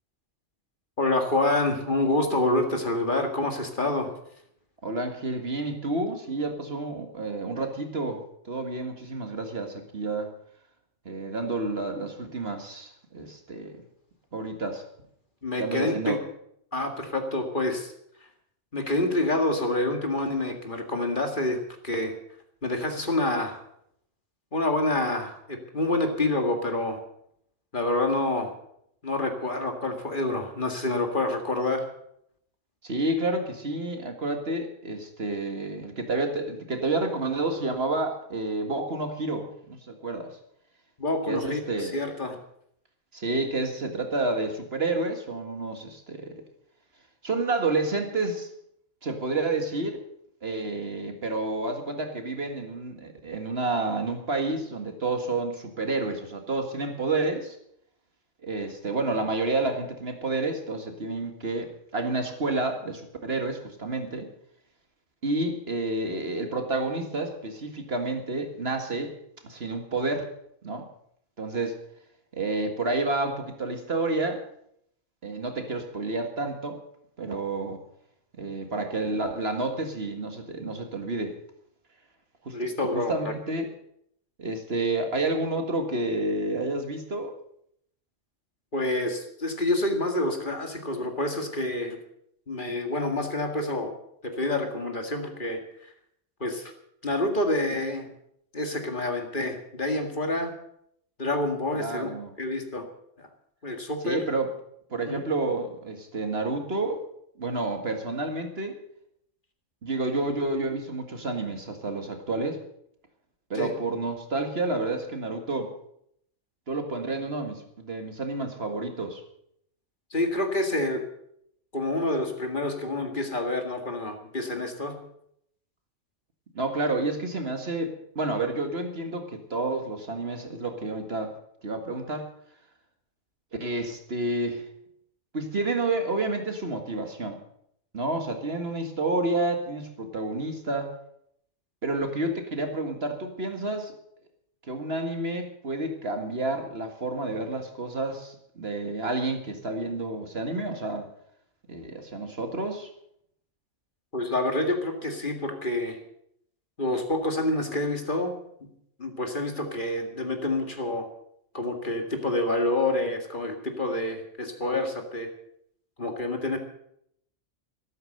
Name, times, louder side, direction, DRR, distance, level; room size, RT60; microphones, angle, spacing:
voice 1, 1.0-4.1 15.4-16.2 16.7-17.9 18.7-22.1 22.6-23.6 24.5-27.0 27.7-28.5 29.0-31.9 41.0-42.4 82.5-83.3 88.7-92.0 92.5-93.9 94.2-95.9 96.4-96.7 97.0-98.1 98.5-100.5 101.2-102.1 102.4-102.8 103.2-103.3 103.6-104.2 105.0-105.2 113.5-113.7 120.1-121.0 121.7-125.0 154.1-156.0 156.8-158.3 158.6-158.7 159.0-161.1 161.5-165.3 166.0-166.6, left 2 dB, 40° left, 4 dB, 2.2 m, -27 dB
voice 2, 4.8-10.3 11.1-13.8 14.3-14.8 15.6-16.2 32.8-40.3 41.3-42.0 43.1-46.4 47.2-48.5 49.0-50.0 50.4-57.6 58.4-64.3 65.2-69.1 69.4-70.3 70.6-70.9 71.4-71.8 72.3-74.4 75.2-76.8 77.2-77.8 78.4-81.4 82.4-82.6 82.9-83.7 84.4-87.3 101.7-102.3 104.0-104.5 104.9-107.0 107.4-108.8 109.8-112.6 113.5-115.7 116.7-119.2 126.5-131.3 131.6-132.3 133.6-134.6 135.3-137.4 137.9-140.9 141.8-143.9 144.7-151.1 151.7-152.9, right 2 dB, 50° right, 5 dB, 2.0 m, -30 dB
13.5 x 13.0 x 6.6 m, 0.71 s
omnidirectional pair, 1.3 m